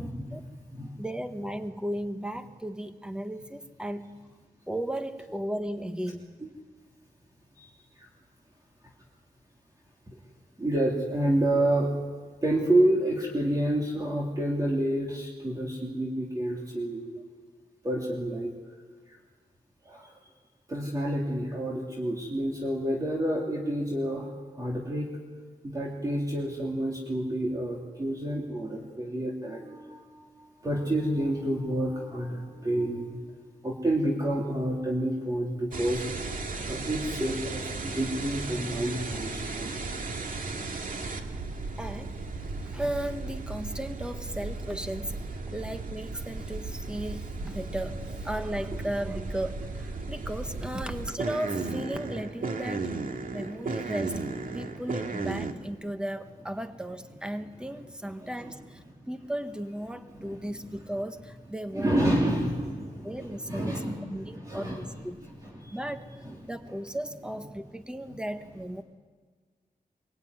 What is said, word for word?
their mind going back to the analysis and over it over and again. Yes, and uh, painful experience often the leads to the significant change in a person like personality or choose means uh, whether uh, it is a heartbreak that teaches someone to be a caution or a failure that purchase them to work harder. Pain often become a turning point because uh, it shapes us deeply the mind transforms. And um, the constant of self questions like makes them to feel better or like uh, bigger because uh, instead of feeling letting that memory rest we pull it back into the our thoughts and think sometimes people do not do this because they want to their misunderstanding or mistake but the process of repeating that memory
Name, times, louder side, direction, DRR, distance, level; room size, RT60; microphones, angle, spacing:
voice 1, 0.0-1.0 6.4-6.5 7.6-7.7 8.0-8.1 10.1-10.2 10.6-11.9 12.4-17.2 17.8-18.5 19.1-19.2 19.8-20.2 20.7-24.3 24.6-25.1 25.6-33.2 33.6-36.0 36.7-40.5 53.3-53.5 54.6-54.8 58.2-58.5 60.2-60.5 61.7-64.9 65.4-65.8 66.2-66.5, right 1 dB, 25° right, -2 dB, 3.1 m, -29 dB
voice 2, 1.0-4.2 4.7-6.3 41.8-45.2 45.5-52.9 53.3-54.2 54.5-62.1 63.0-63.8 64.1-65.2 65.7-66.1 66.5-68.8, right 1 dB, 5° right, 8 dB, 1.3 m, -35 dB
sound 1, 35.7-55.5, right 3 dB, 70° right, 2.2 m, -35 dB
24.0 x 23.0 x 9.7 m, 1.5 s
wide cardioid pair, 180°, 15 cm